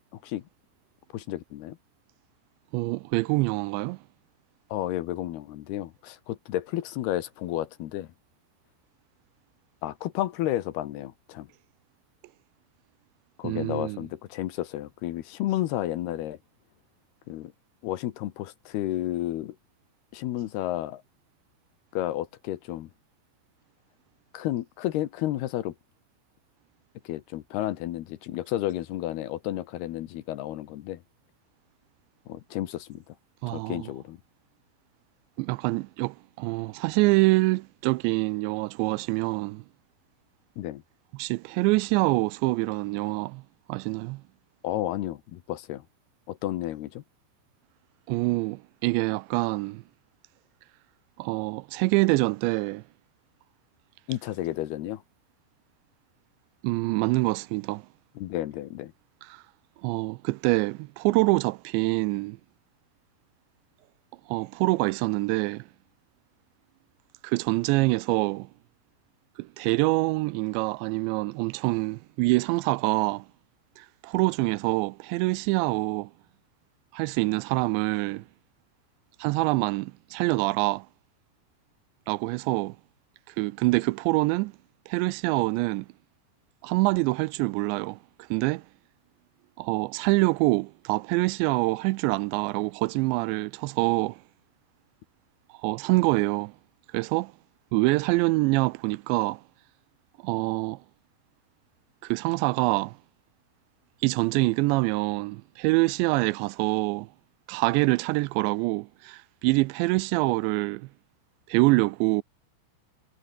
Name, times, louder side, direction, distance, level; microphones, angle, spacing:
voice 1, 1.1-1.8 4.7-8.1 9.8-11.5 13.4-16.4 17.3-17.5 17.8-19.6 20.1-21.0 21.9-22.9 24.3-25.7 27.0-31.0 32.3-33.1 33.5-34.2 40.6-40.8 44.6-45.8 46.3-47.0 54.1-55.0 58.2-58.9, left 14 dB, 70° left, 2.9 m, -32 dB
voice 2, 2.7-4.0 13.4-14.0 33.4-33.9 35.4-39.6 41.1-43.4 43.7-44.2 48.1-49.8 51.2-52.8 56.6-57.8 59.2-59.4 59.8-62.4 64.3-65.7 67.2-68.5 69.4-73.3 73.8-76.1 76.9-78.3 79.2-80.9 82.1-82.8 83.4-84.5 84.9-85.9 86.6-88.0 88.3-88.6 89.6-94.2 95.6-96.5 96.9-97.3 97.7-99.4 100.2-100.8 102.0-103.0 104.0-107.1 107.5-110.9 111.5-112.2, right 23 dB, 85° right, 2.8 m, -25 dB
omnidirectional pair, 5.1 m